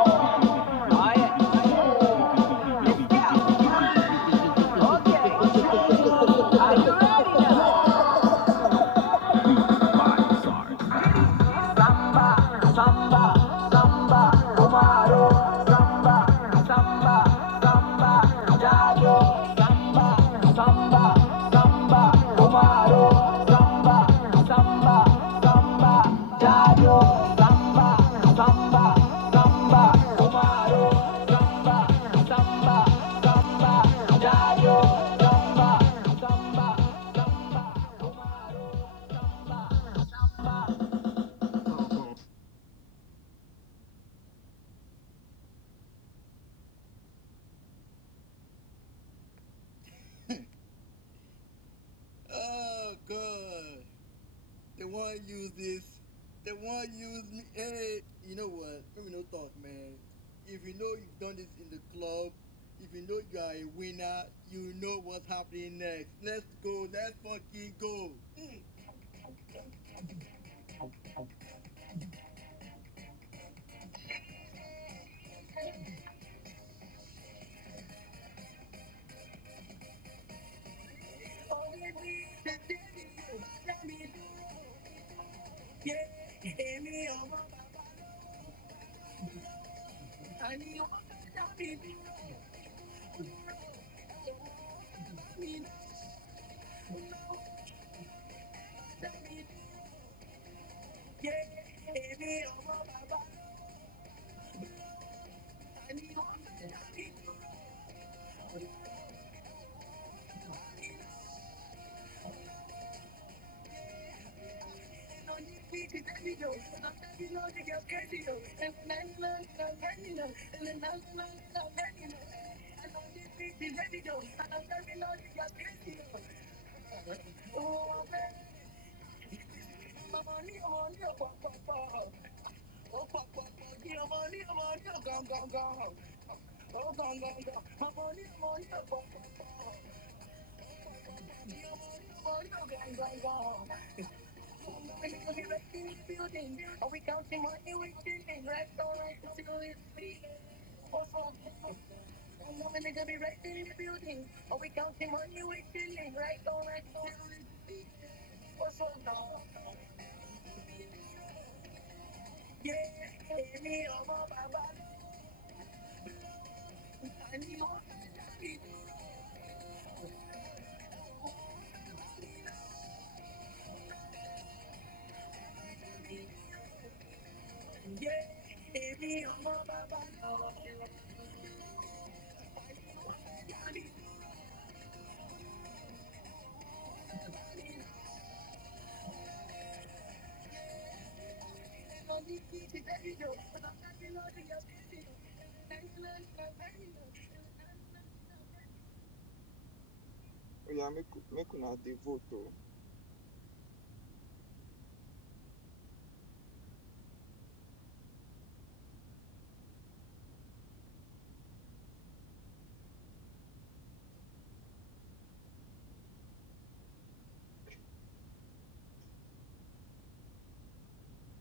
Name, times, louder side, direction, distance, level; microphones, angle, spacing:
voice 1, 0.0-42.1, left 7 dB, 75° left, 1.8 m, -19 dB
voice 2, 49.8-50.5 52.3-53.9 54.8-56.0 56.4-60.0 60.4-62.3 62.8-198.0 198.3-198.7, equal, 5° right, 4.1 m, -44 dB
voice 3, 200.7-202.6 217.7-217.8, right 1 dB, 35° right, 4.4 m, -42 dB
omnidirectional pair, 1.5 m